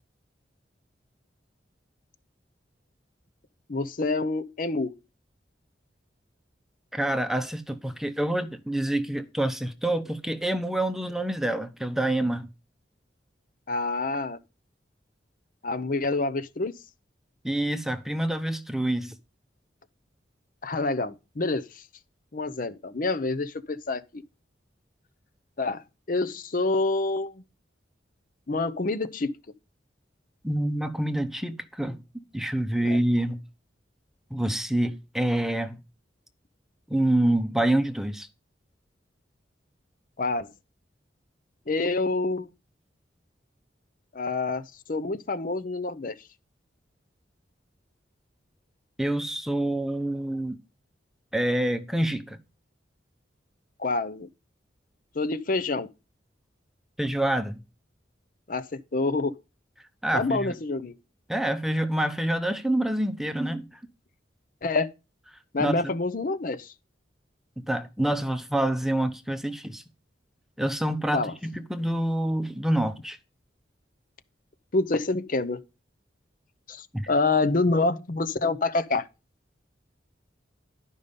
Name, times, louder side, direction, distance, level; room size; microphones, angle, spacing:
voice 1, 3.7-5.0 13.7-14.4 15.6-16.8 20.6-21.8 22.3-24.2 25.6-27.4 28.5-29.3 32.8-33.0 40.2-40.5 41.7-42.5 44.1-44.6 44.9-46.1 53.8-54.3 55.1-55.9 58.5-59.4 60.1-60.9 64.6-64.9 65.5-66.7 71.1-71.3 74.7-75.6 76.7-79.1, left 3 dB, 45° left, 0.7 m, -27 dB
voice 2, 6.9-12.5 17.4-19.1 30.4-32.0 32.3-33.4 34.3-35.8 36.9-38.3 49.0-50.6 51.3-52.4 57.0-57.6 60.0-60.6 61.3-63.8 65.6-65.8 67.6-69.8 70.6-73.2 76.9-77.1, right 1 dB, ahead, 0.8 m, -27 dB
11.5 x 5.3 x 5.2 m
head